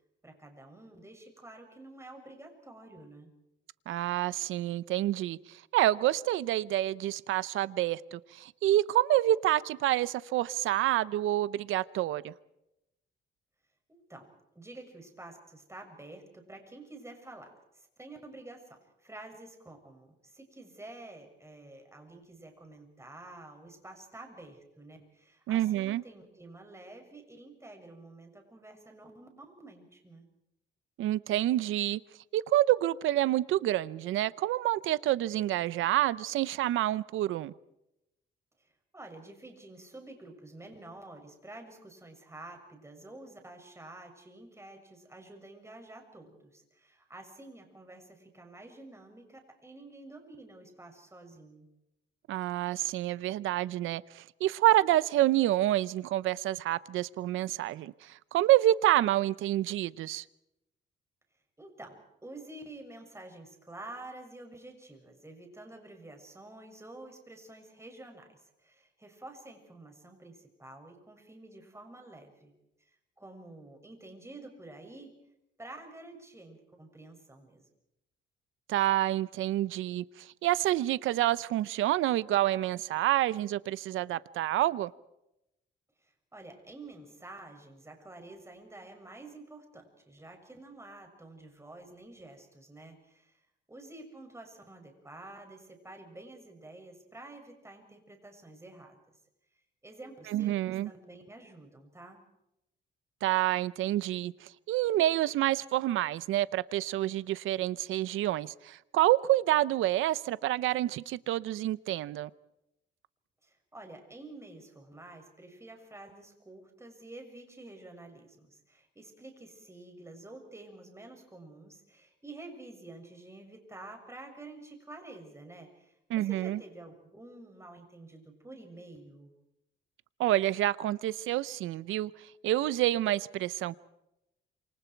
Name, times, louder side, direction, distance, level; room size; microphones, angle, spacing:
voice 1, 0.2-3.3 13.9-30.3 38.6-51.7 61.6-72.5 73.2-75.1 75.6-77.6 86.0-93.4 93.7-99.0 99.8-102.2 113.4-129.3, right 2 dB, 15° right, 6.8 m, -49 dB
voice 2, 3.9-12.3 25.5-26.0 31.0-32.0 32.3-37.5 52.3-60.2 78.7-84.9 100.3-100.9 103.2-112.3 126.1-126.6 130.2-132.1 132.4-133.8, right 14 dB, 85° right, 0.8 m, -28 dB
28.0 x 27.0 x 4.6 m
cardioid pair, 90°, 20 cm